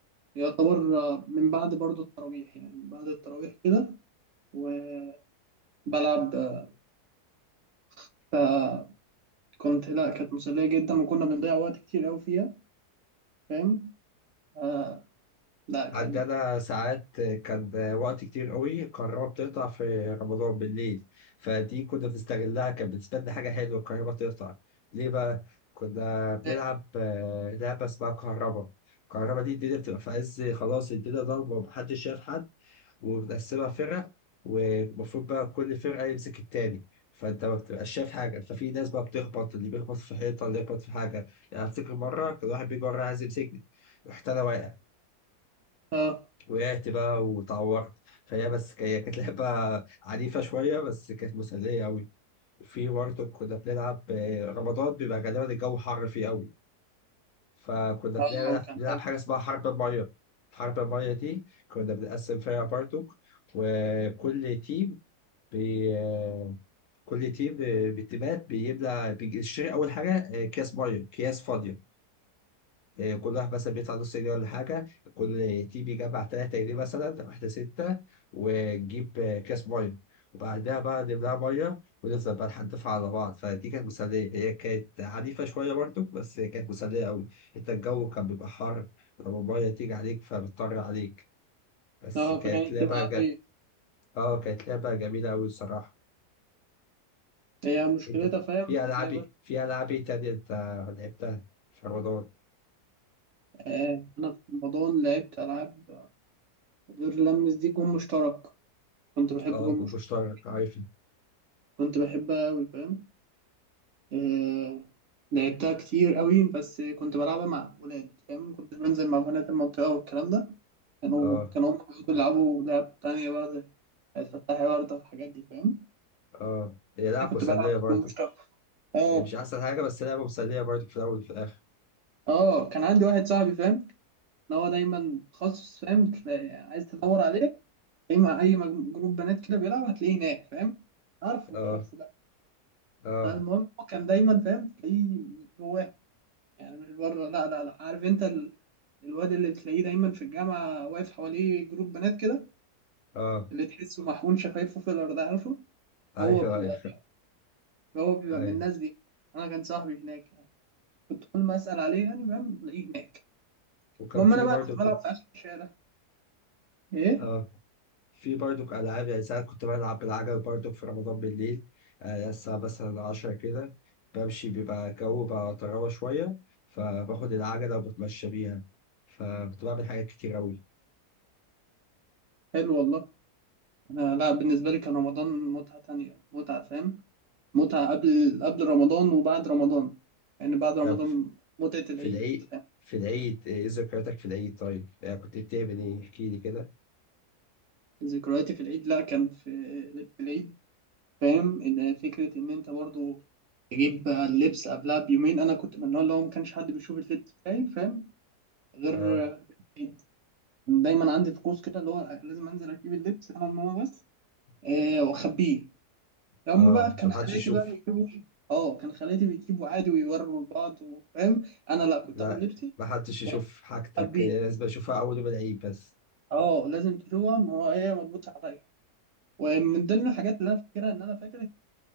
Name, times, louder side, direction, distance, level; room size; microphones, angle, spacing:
voice 1, 0.4-3.9 4.5-5.2 5.9-6.7 8.0-8.1 8.3-8.9 9.6-12.5 13.5-13.9 14.6-15.0 15.7-16.2 26.4-26.6 45.9-46.2 58.2-59.0 92.1-93.3 97.6-99.2 103.6-106.0 106.9-108.4 109.2-109.9 111.8-113.0 114.1-114.8 115.3-120.5 121.0-123.6 124.1-125.8 127.2-128.3 128.9-129.3 132.3-133.8 134.5-137.5 138.1-140.7 141.2-142.1 143.2-145.9 146.6-148.5 149.0-152.4 153.5-153.7 154.0-155.6 156.2-156.8 157.9-158.9 159.3-160.2 161.1-163.0 164.1-165.7 166.9-167.3 182.5-183.1 183.9-187.0 187.5-190.0 190.4-191.3 191.6-192.2 198.0-200.5 201.2-203.2 203.7-207.2 207.5-208.1 208.8-209.4 209.8-210.0 210.7-213.9 214.6-215.7 216.5-218.2 218.5-222.5 224.0-224.3 226.3-228.6 229.4-231.5, right 5 dB, 65° right, 0.8 m, -27 dB
voice 2, 15.9-24.5 24.9-25.4 25.8-28.7 29.1-34.1 34.4-36.8 37.2-41.3 41.5-43.5 43.8-44.7 46.5-52.1 52.6-56.5 57.6-60.1 60.5-61.4 61.7-63.1 63.5-64.9 65.5-66.6 67.1-71.7 73.0-78.0 78.3-80.0 80.3-81.8 82.0-88.9 89.2-91.1 92.0-93.2 94.1-95.9 98.1-98.2 98.7-101.4 101.8-102.3 109.5-110.9 121.2-121.5 126.3-128.0 129.1-131.5 141.5-141.8 143.0-143.4 153.1-153.5 156.1-156.7 158.3-158.6 164.0-164.8 167.2-167.4 168.2-171.6 172.0-173.7 174.1-176.4 176.7-178.6 179.2-180.6 190.8-191.0 192.0-192.5 192.9-196.7 208.9-209.2 216.5-217.6 222.2-222.4 222.8-225.9, left 4 dB, 65° left, 0.8 m, -31 dB
2.8 x 2.7 x 3.4 m
omnidirectional pair, 1.7 m